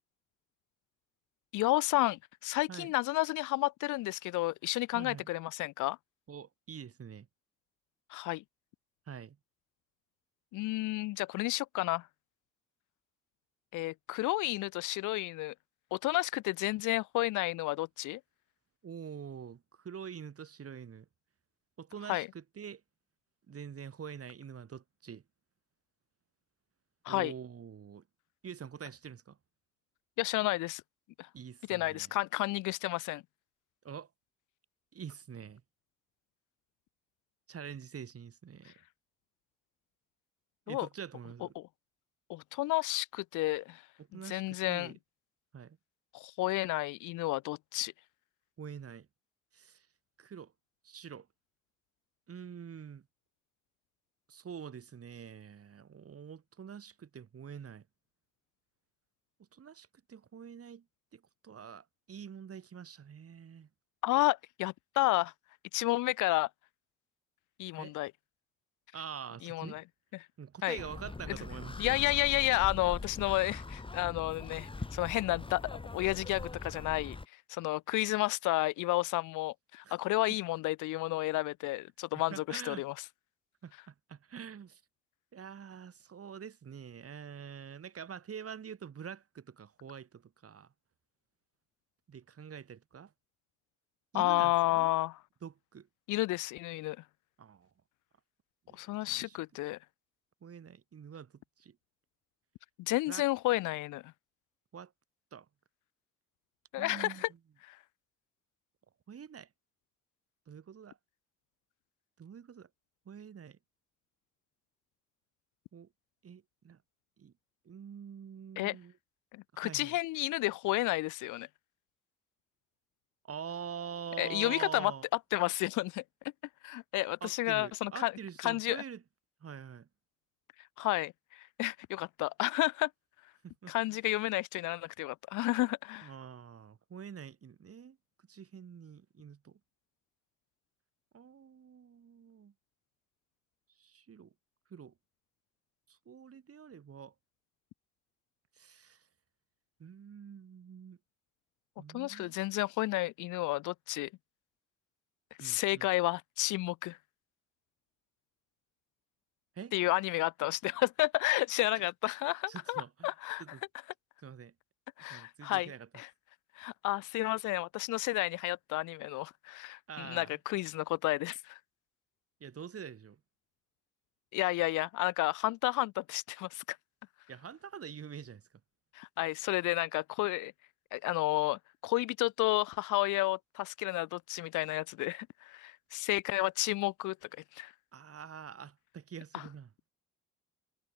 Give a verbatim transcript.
岩尾さん、最はい。近なぞなぞにハマってるんですけど、一緒に考はいはい。えてくれませんか？お、いいですね。はい。はい。うーん、じゃあこれにしよっかな。えー黒い犬と白い犬。おとなしくて全然吠えない犬はどっち？おー、黒い犬と白い犬。おとなしはい。くて全然吠えない犬はどっち？はい。いおー、ゆうさん答え知ってるんですか？や、知らないです。いいっ見てないです。すね。カン、カンニングしてません。お、いいっすね。チャレンジ精神いいっすね。え、どっどう、ちだと思います？お、お、お、おとなしくておとなしく全然て、はい、吠えない犬はどっち？吠えない。黒、白。うーん、そうですね。おとなしくて吠えない。おとなしくて吠えないってことは、いい問題きましたね。あー、やったー。一問目からいい問え題。ああー、そっちね。いい問題。もう答えはい。が分かったんえっと、かと思いました。いやいやいやいやいや、あの、私の、えあのね、その変なだ、親父ギャグとかじゃない、そのクイズマスター岩尾さんも、あ、これはいい問題というものを選べて、ちょっと満足しております。いやー、そうですね。うーん、なんかまあ定番で言うとブラックとかホワイトとかで考えたりとか。犬なんですよね。あドッグ。ー、犬です、犬犬。ああ。で、おとなしおとなしくてくて、吠えない犬はどっち？ブラック、全然吠えない犬。ホワットドッグ。うーん、吠えない。どういうことだ？どういうことだ？吠えない。吠えない。うーえ、ん。はいはい。口辺に犬で吠えないですよね。え、読み方待って、あ合ってますよね。え、あ、合っ私てる。がそのか合ってるし、その漢字、吠える。はいはい。はい。よかった。漢字が読めない人にならなくてよかった。ああ、吠えない犬ね。口辺に犬と。ああ、白、黒。それであれば、うーん、うーおとなしくてん、全然吠えない犬はどっち？うん、うん。正解は沈黙っえていうアニメがあったの知ってます？知らなかった。ちょっと、ちょっと、すいません。はい、ついていけなはい。かったです。あ、すいません。私の世代に流行ったアニメの、なんかああ、クイズの答えです。いや、同世代でしょ。いやいやいや、あなんか、ハンターハンターって知ってますか？いや、ハンターハンター有名じゃないですか。はい。それでなんか、恋、あの、恋人と母親を助けるならどっちみたいなやつで、正解は沈黙とか言って。ああ、あった気がするあ、な。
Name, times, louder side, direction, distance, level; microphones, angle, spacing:
voice 1, 1.5-6.0 8.1-8.4 10.5-12.1 13.7-15.5 15.9-18.2 22.1-22.3 27.0-27.3 30.2-30.8 31.2-31.3 31.7-33.2 40.7-40.9 41.6-41.7 42.3-43.8 44.2-44.9 46.1-47.9 64.0-65.3 65.7-66.5 67.6-68.1 69.4-69.8 70.1-70.3 70.6-70.8 71.8-75.6 75.9-77.2 77.5-82.9 94.1-95.2 96.1-97.0 98.7-99.8 102.8-104.1 106.7-107.3 107.7-107.8 118.6-118.8 119.3-121.5 124.2-124.9 125.3-126.0 126.6-128.1 128.4-128.8 130.8-132.9 133.7-136.1 151.9-154.1 155.4-157.0 159.7-163.4 165.0-166.1 166.6-171.6 174.3-176.8 178.9-180.5 180.9-187.2 187.5-187.7 189.3-189.5, left 19 dB, 80° left, 0.5 m, -31 dB
voice 2, 4.9-5.3 6.3-7.3 9.1-9.4 18.8-21.1 21.8-22.8 23.5-25.2 27.1-28.0 28.4-29.4 31.3-32.1 33.8-34.1 34.9-35.6 37.5-38.7 40.7-41.5 44.1-44.9 45.5-45.8 48.6-49.1 49.5-49.9 50.2-50.5 50.8-51.3 52.3-53.1 54.3-57.8 59.5-60.8 61.1-63.7 67.8-67.9 68.9-69.8 70.4-72.1 79.8-80.0 82.3-82.8 83.6-84.8 85.3-90.7 92.1-93.1 94.1-94.9 95.4-95.9 97.4-97.7 98.7-99.4 100.4-101.8 103.1-103.2 104.7-104.9 105.3-105.5 106.8-107.2 109.1-109.5 110.5-111.0 112.2-112.7 113.1-113.6 115.7-115.9 116.2-116.8 117.2-117.3 117.7-118.9 119.6-120.0 123.2-125.1 127.2-129.0 129.4-129.9 133.4-133.7 136.0-138.0 138.3-139.6 141.1-142.5 143.8-144.3 144.7-144.9 145.9-147.1 148.6-149.0 149.8-151.0 151.8-152.3 155.4-155.9 159.6-159.7 161.7-161.8 162.5-163.1 163.4-163.6 164.2-164.5 165.1-165.9 169.9-170.3 172.4-173.2 177.3-178.4 187.9-189.7, right 7 dB, 50° right, 5.5 m, -46 dB
sound 1, 70.8-77.3, left 3 dB, 15° left, 1.5 m, -42 dB
cardioid pair, 90°, 30 cm